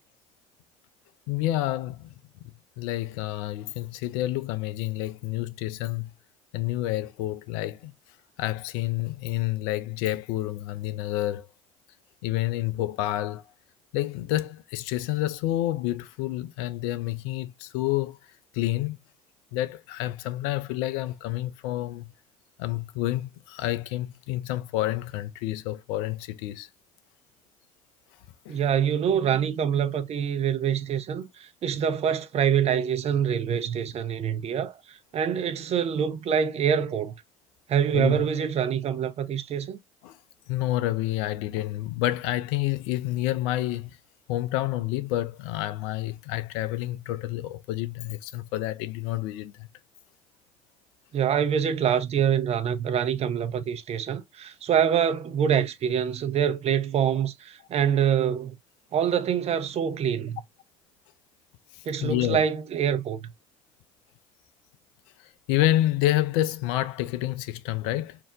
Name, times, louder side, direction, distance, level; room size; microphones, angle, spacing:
voice 1, 1.3-2.1 2.8-6.1 6.5-7.9 8.4-11.5 12.2-13.4 13.9-18.2 18.5-19.0 19.5-22.1 22.6-26.7 28.5-28.6 37.9-38.2 40.0-40.2 40.5-44.0 44.3-49.7 61.7-62.4 65.2-68.2, left 15 dB, 65° left, 0.4 m, -29 dB
voice 2, 28.5-37.1 37.7-39.8 51.1-58.6 58.9-60.4 61.8-63.3, right 8 dB, 40° right, 0.6 m, -25 dB
2.5 x 2.1 x 3.6 m
hypercardioid pair, 65°, 17 cm